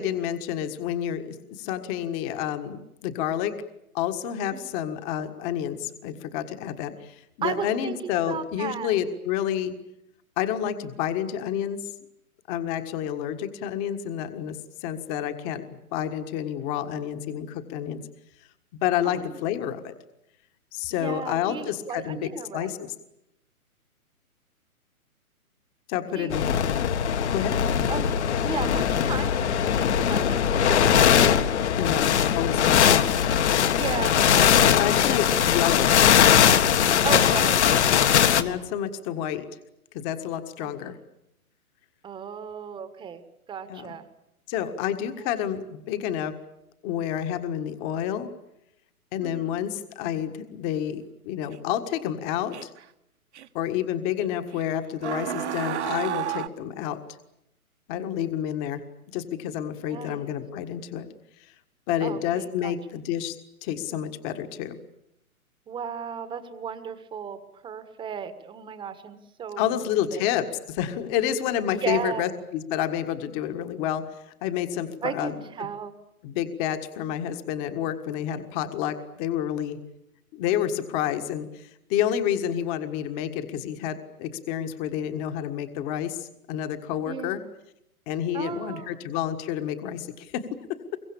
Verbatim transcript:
didn't mention is when you're sauteing the um, the garlic, also have some uh, onions. I forgot to add that. I The was onions, thinking though, about that. usually it's really I don't like to bite into onions. I'm actually allergic to onions in that in the sense that I can't bite into any raw onions, even cooked onions, but I like the flavor of it. So Yeah. Do I'll you eat just cut white in onion big or red? slices. So I'll Do put it you in go ahead. Oh, yeah, no, you're fine. You're fine. In the all the sauce. Yeah. I think it's yellow, Okay. not so much the white, because that's a lot stronger. Oh, okay. Yeah. Gotcha. So I do cut them big enough where I have them in the oil, and then Mhm. once I they, you know, I'll take them out, or even big enough where after the rice is done, I will take them out. I don't leave them in there just because I'm afraid that I'm Ah, gonna bite into it. But it does okay, make gotcha. the dish taste so much better too. Wow, that's wonderful. Perfect. Oh my gosh, I'm so All those little interested. tips. It is one of my favorite Yes, recipes, but I'm able to do it really well. I made some I for can a tell. big batch for my husband at work when they had a potluck. They were really they were surprised, and the only reason he wanted me to make it because he had experience where they didn't know how to make the rice, another Yeah. coworker, and he didn't want her Oh. to volunteer to make rice again.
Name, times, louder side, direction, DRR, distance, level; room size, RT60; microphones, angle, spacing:
voice 1, 0.0-3.6 3.9-9.7 10.4-11.8 12.5-18.0 18.8-19.9 20.7-22.9 25.9-26.6 27.3-27.6 31.8-32.9 34.7-35.9 38.4-39.4 39.9-41.0 43.7-43.9 44.5-46.4 46.8-48.3 49.1-52.7 53.5-57.0 57.9-58.8 59.1-61.1 61.9-63.4 63.6-64.8 69.6-74.1 74.4-75.7 76.2-79.8 80.3-87.4 88.1-91.0, left 10 dB, 25° left, 8 dB, 1.7 m, -29 dB
voice 2, 7.4-8.9 19.0-19.2 21.0-22.7 26.1-26.6 27.9-31.1 33.7-35.4 37.0-38.1 40.6-40.9 42.0-43.2 43.5-44.1 45.1-45.2 49.2-49.6 59.8-60.2 62.0-62.7 65.7-69.6 70.1-70.2 71.8-72.3 75.0-75.9 87.1-87.4 88.3-88.9, right 7 dB, 10° right, 11 dB, 1.5 m, -35 dB
sound 1, 26.3-38.4, left 9 dB, 50° left, 1.8 m, -20 dB
sound 2, 51.5-51.6 52.5-52.8 53.3-53.5 54.5-54.6 55.0-56.5, right 10 dB, 50° right, 1.6 m, -31 dB
25.0 x 23.0 x 8.7 m, 0.83 s
figure-of-eight pair, 130°, 43 cm